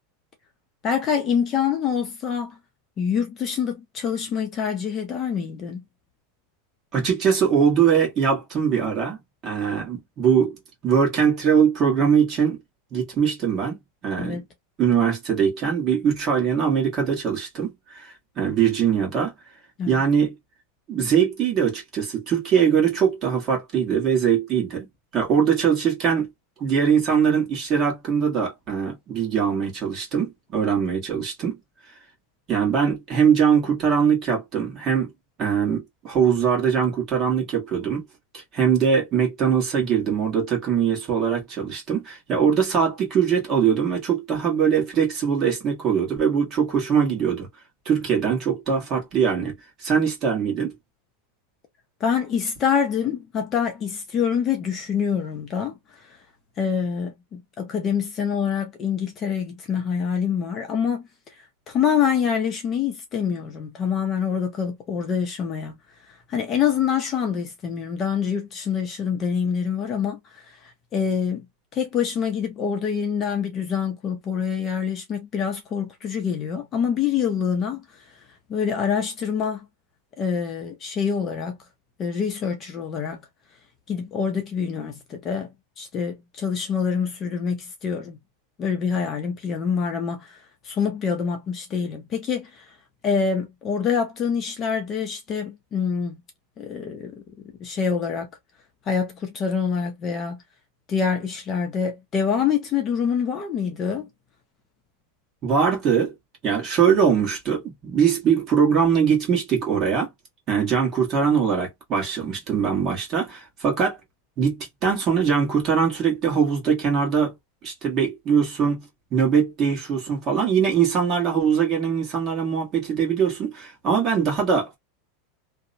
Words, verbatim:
Berkay, imkanın olsa yurt dışında çalışmayı tercih eder miydin? Açıkçası oldu ve yaptım bir ara. Ee, bu Work and Travel programı için gitmiştim ben. Ee, Evet. üniversitedeyken bir üç aylığına Amerika'da çalıştım. e, Virginia'da. Evet. Yani zevkliydi açıkçası. Türkiye'ye göre çok daha farklıydı ve zevkliydi. E, orada çalışırken diğer insanların işleri hakkında da e, bilgi almaya çalıştım, öğrenmeye çalıştım. Yani ben hem can kurtaranlık yaptım, hem e, havuzlarda can kurtaranlık yapıyordum. Hem de McDonald's'a girdim. Orada takım üyesi olarak çalıştım. Ya orada saatlik ücret alıyordum ve çok daha böyle flexible, esnek oluyordu ve bu çok hoşuma gidiyordu. Türkiye'den çok daha farklı yani. Sen ister miydin? Ben isterdim, hatta istiyorum ve düşünüyorum da. Ee, Akademisyen olarak İngiltere'ye gitme hayalim var ama tamamen yerleşmeyi istemiyorum. Tamamen orada kalıp orada yaşamaya. Hani en azından şu anda istemiyorum. Daha önce yurt dışında yaşadım, deneyimlerim var ama e, tek başıma gidip orada yeniden bir düzen kurup oraya yerleşmek biraz korkutucu geliyor. Ama bir yıllığına böyle araştırma e, şeyi olarak, e, researcher olarak gidip oradaki bir üniversitede işte çalışmalarımı sürdürmek istiyorum. Böyle bir hayalim, planım var ama somut bir adım atmış değilim. Peki e, orada yaptığın işlerde işte hmm, e, şey olarak, hayat kurtaran olarak veya diğer işlerde devam etme durumun var mıydı? Vardı. Yani şöyle olmuştu. Biz bir programla gitmiştik oraya. Yani can kurtaran olarak başlamıştım ben başta. Fakat gittikten sonra can kurtaran sürekli havuzda kenarda işte bekliyorsun, nöbet değişiyorsun falan. Yine insanlarla, havuza gelen insanlarla muhabbet edebiliyorsun. Ama ben daha da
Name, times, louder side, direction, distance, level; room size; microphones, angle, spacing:
voice 1, 0.8-2.6 3.0-5.8 14.2-14.4 19.8-20.0 52.0-55.8 56.6-61.0 61.7-65.8 66.3-70.2 70.9-71.4 71.7-77.8 78.5-79.7 80.2-81.6 82.0-83.2 83.9-88.2 88.6-90.3 90.6-92.6 93.0-96.2 96.6-97.2 97.6-98.3 98.9-100.4 100.9-104.1, left 7 dB, 25° left, 0.5 m, -25 dB
voice 2, 6.9-9.2 9.4-10.6 10.8-12.6 12.9-13.8 14.0-14.4 14.8-19.3 19.9-20.3 20.9-24.9 25.1-26.3 26.6-31.6 32.5-35.1 35.4-38.0 38.3-47.5 47.8-50.7 105.4-106.1 106.4-110.1 110.5-114.0 114.4-117.3 117.6-124.8, right 7 dB, 25° right, 1.2 m, -22 dB
2.7 x 2.0 x 2.5 m
supercardioid pair, 165°, 0 cm